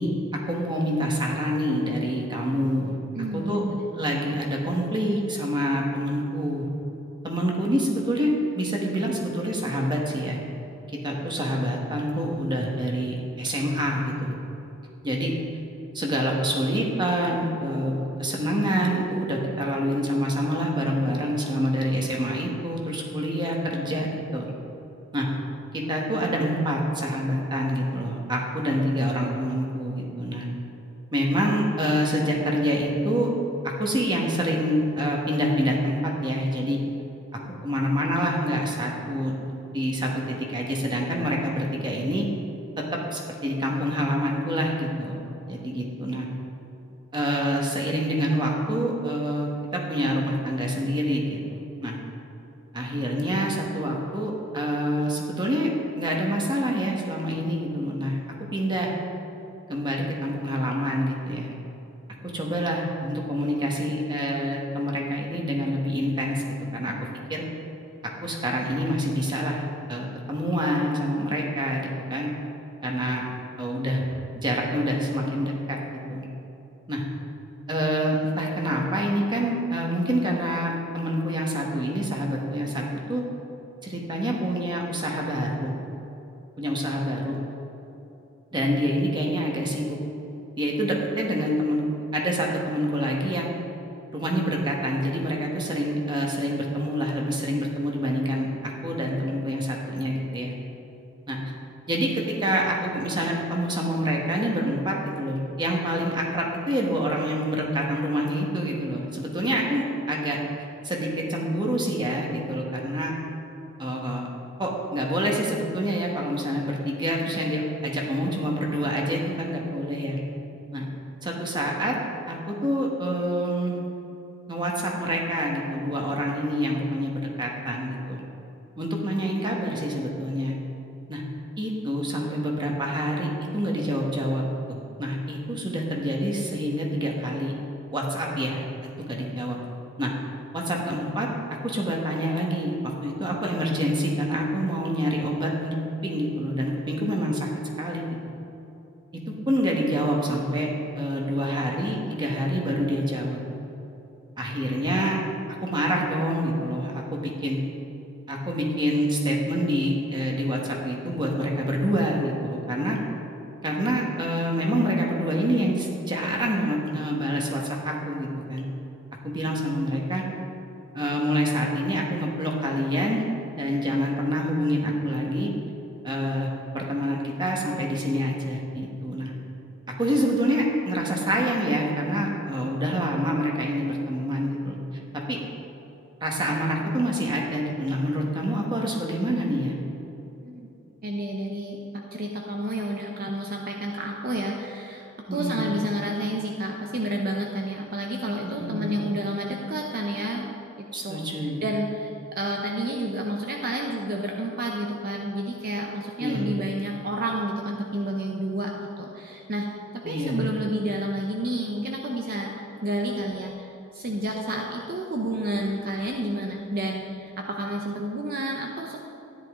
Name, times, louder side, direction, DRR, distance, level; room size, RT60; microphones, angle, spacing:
voice 1, 0.0-2.9 3.3-3.6 3.9-6.7 7.2-10.4 11.0-14.3 15.0-15.3 15.9-24.5 25.1-25.3 25.7-30.5 31.1-33.3 33.6-36.8 37.6-42.3 42.8-45.2 45.5-46.3 47.1-52.0 52.7-58.2 58.5-59.0 59.7-61.5 62.3-66.4 66.7-66.9 67.3-67.4 68.2-69.6 69.9-72.3 72.8-73.2 73.6-75.8 76.1-76.2 76.9-77.0 77.7-83.2 83.8-85.7 86.6-87.4 88.5-90.0 90.6-91.8 92.1-93.5 94.1-100.5 101.3-101.4 101.9-113.1 113.8-114.3 114.6-120.2 120.7-120.9 121.2-122.0 122.3-123.8 124.5-128.2 128.8-130.5 131.1-131.2 131.6-134.4 134.7-137.5 137.9-139.6 140.0-140.1 140.5-141.3 141.6-147.5 147.8-148.0 149.1-153.4 154.4-155.2 155.6-157.6 158.3-163.0 163.6-168.6 169.2-170.2 170.9-173.2 173.6-175.5 176.0-179.3 180.0-184.8 185.1-185.4 186.2-189.7 195.3-195.7 198.4-198.9 200.9-201.6 206.2-206.5 210.0-210.4, equal, 20° right, 0 dB, 1.5 m, -27 dB
voice 2, 3.1-3.9 190.4-190.7 191.0-191.8 192.1-200.5 200.8-209.7 209.9-219.0, right 1 dB, 45° right, 1 dB, 0.7 m, -30 dB
13.0 x 10.5 x 3.7 m, 2.9 s
head